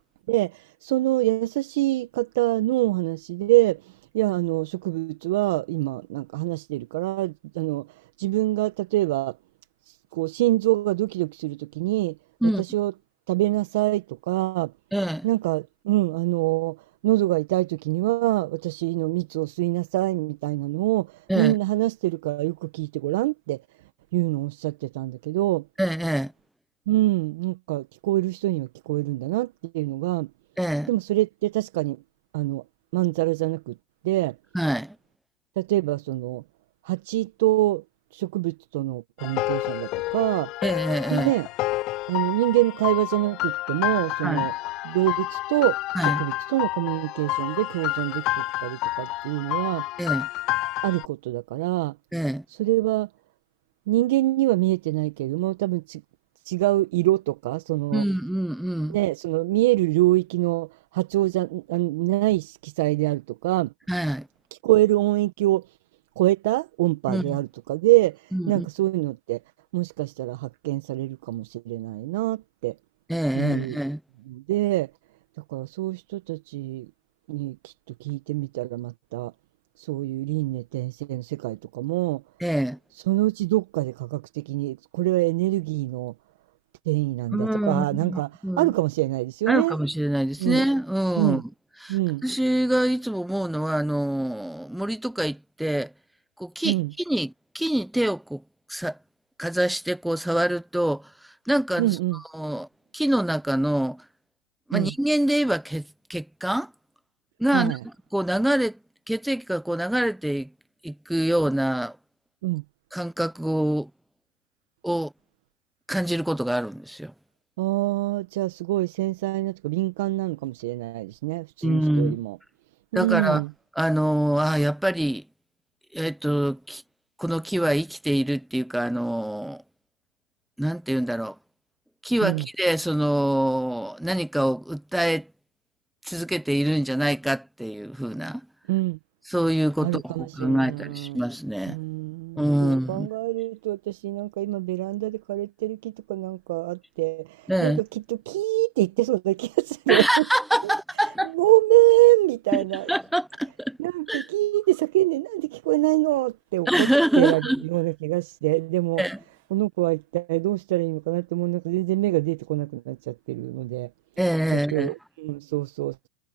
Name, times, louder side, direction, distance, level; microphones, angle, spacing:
voice 1, 0.3-7.9 8.2-9.4 9.9-12.1 12.6-12.9 13.3-14.7 15.2-16.8 17.0-23.6 24.1-25.6 26.9-30.3 30.9-32.0 32.3-32.6 32.9-33.7 34.0-34.3 35.6-36.4 36.8-37.8 38.1-40.5 41.1-41.5 42.1-44.5 44.8-49.8 50.8-51.9 52.6-53.1 53.9-56.0 56.4-58.0 58.9-63.7 64.6-65.7 66.2-69.4 69.7-72.7 73.3-73.8 74.3-74.9 75.5-76.9 77.3-77.7 78.0-79.3 79.8-82.2 83.1-86.1 86.8-88.3 88.6-89.8 90.4-90.6 91.2-91.4 91.9-92.2 96.6-96.9 101.8-102.2 104.7-104.9 107.5-107.8 112.4-112.6 117.6-122.4 122.9-123.5 132.2-132.5 138.7-139.0 139.8-141.2 141.7-150.2 150.6-150.7 151.2-152.9 153.8-156.9 157.2-159.0 159.5-163.9 164.5-166.1, right 17 dB, 70° right, 1.6 m, -25 dB
voice 2, 14.9-15.3 21.3-21.5 25.8-26.3 30.6-30.9 34.5-35.0 40.6-41.3 44.2-44.5 45.9-46.2 50.0-50.3 52.1-52.4 57.9-59.0 63.9-64.3 67.1-67.4 68.3-68.7 73.1-74.0 82.4-82.8 87.3-88.7 89.5-91.4 91.8-92.0 92.2-95.9 96.4-96.8 97.1-98.4 98.7-99.0 99.4-101.1 101.5-102.0 102.3-102.7 102.9-104.0 104.7-106.7 107.4-107.8 108.1-108.8 109.1-110.5 110.8-111.9 112.9-113.9 114.8-115.1 115.9-117.1 121.6-122.2 122.9-123.4 123.8-125.2 125.9-126.8 127.2-129.6 130.6-131.3 132.0-135.3 136.0-138.4 139.3-141.8 142.4-143.1 147.5-147.8 149.9-151.3 152.5-153.8 154.1-154.3 156.7-157.6 159.0-159.2 164.2-164.9, right 1 dB, 5° right, 1.1 m, -25 dB
sound 1, 39.2-51.1, left 18 dB, 50° left, 1.0 m, -29 dB
hypercardioid pair, 100°, 0 cm